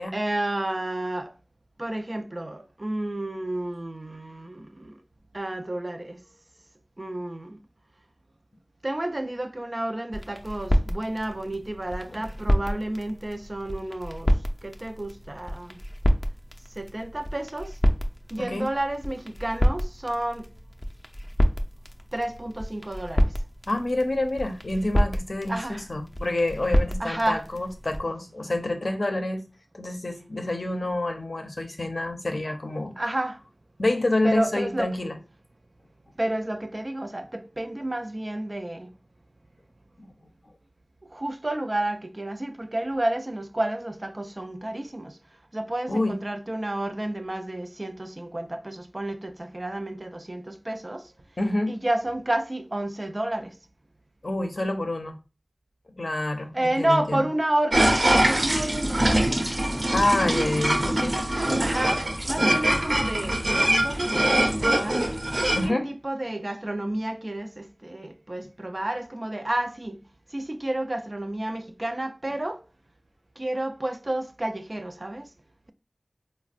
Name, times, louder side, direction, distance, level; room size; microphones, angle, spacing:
voice 1, 0.1-1.3 1.8-4.9 5.3-6.2 7.0-7.6 8.8-14.3 14.6-15.8 16.8-17.8 18.3-20.5 22.1-23.3 25.5-25.9 27.0-27.4 33.0-33.4 34.2-35.0 36.2-38.9 41.1-45.2 45.5-51.1 51.7-53.6 56.5-59.4 61.6-63.4 63.6-65.0 65.6-70.0 70.3-72.6 73.4-75.3, right 1 dB, 40° right, 0.3 m, -30 dB
sound 1, 10.1-28.0, equal, 20° left, 0.5 m, -29 dB
voice 2, 18.4-18.7 23.7-29.4 29.7-33.0 33.8-35.2 40.0-40.1 45.9-46.2 51.4-51.7 54.2-55.2 56.0-57.2 59.9-61.2 65.5-65.9 68.4-68.5, left 2 dB, 70° left, 0.5 m, -27 dB
sound 2, 57.7-65.7, right 1 dB, 65° right, 0.8 m, -23 dB
4.2 x 2.0 x 2.4 m
wide cardioid pair, 50°, 0 cm